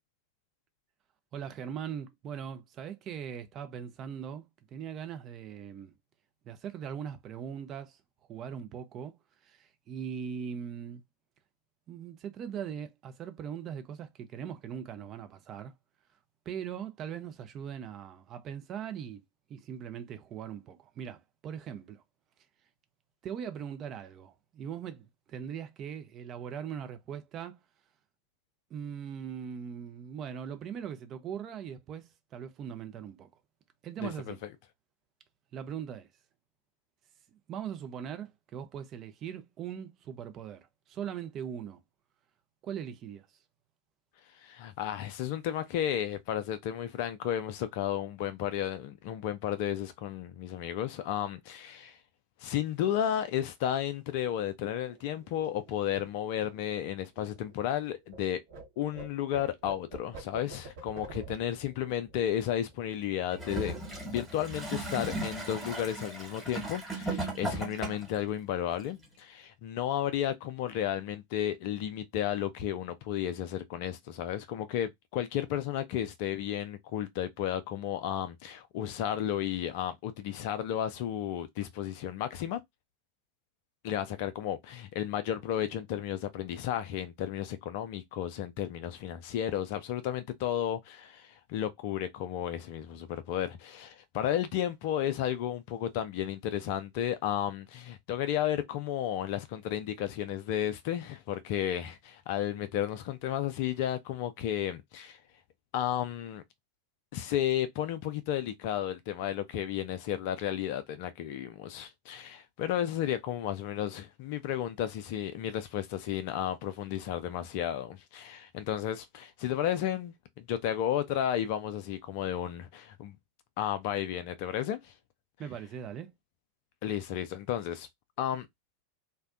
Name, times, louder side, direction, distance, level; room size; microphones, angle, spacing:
voice 1, 1.3-6.0 6.4-8.0 8.3-11.0 11.9-15.7 16.5-19.2 19.5-22.0 23.2-27.6 28.7-33.3 33.8-34.4 35.5-36.1 37.3-41.8 42.6-43.3 125.4-126.1, right 8 dB, 30° right, 0.5 m, -40 dB
voice 2, 34.0-34.3 44.4-52.0 52.4-58.4 58.8-63.8 64.1-82.6 83.8-105.2 105.7-106.4 107.1-123.2 123.6-124.9 126.8-127.9 128.2-128.5, left 10 dB, 45° left, 0.4 m, -33 dB
sound 1, 54.8-58.2 58.5-63.5 63.7-64.0 64.3-64.8, right 4 dB, 50° right, 0.9 m, -49 dB
Gurgling / Toilet flush, 63.3-68.2 69.0-69.1, right 1 dB, ahead, 1.2 m, -36 dB
2.5 x 2.1 x 2.4 m
figure-of-eight pair, 90°, 0 cm